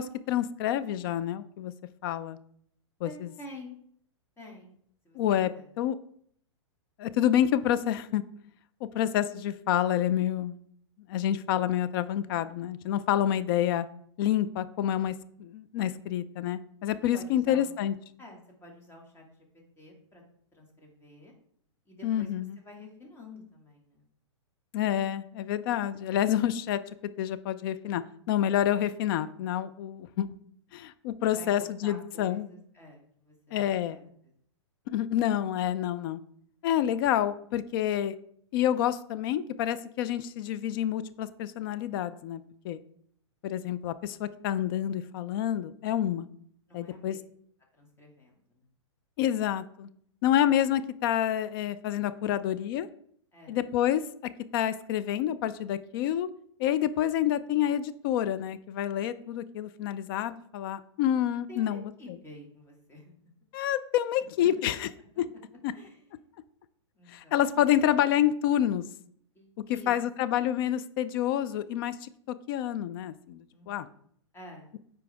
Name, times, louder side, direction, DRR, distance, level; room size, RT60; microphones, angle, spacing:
voice 1, 0.0-1.7 2.0-2.4 3.0-3.1 5.1-5.5 5.8-6.0 7.0-8.2 8.9-10.6 11.1-13.9 14.2-17.9 22.0-22.6 24.7-26.8 27.2-30.3 30.7-32.5 33.5-34.0 34.9-36.2 36.6-38.1 38.5-42.8 43.4-46.3 46.7-47.2 49.2-49.9 50.2-52.9 53.5-54.0 54.5-56.3 56.6-61.9 63.5-64.9 65.6-65.7 67.1-68.8 69.7-72.1 72.5-73.9, left 11 dB, 50° left, 13 dB, 0.5 m, -28 dB
voice 2, 3.0-3.8 4.4-4.7 5.0-5.2 5.5-5.6 17.1-17.7 18.2-19.3 19.8-20.2 20.5-21.3 21.9-24.0 31.3-34.3 46.7-47.2 47.8-48.7 52.2-52.4 53.3-53.6 61.5-63.1 64.2-64.7 65.7-66.3 66.9-67.4 69.3-69.9 70.2-70.3 73.5-74.1 74.3-74.7, left 1 dB, 15° left, 1 dB, 2.1 m, -49 dB
9.1 x 4.5 x 3.5 m, 0.65 s
hypercardioid pair, 120°, 16 cm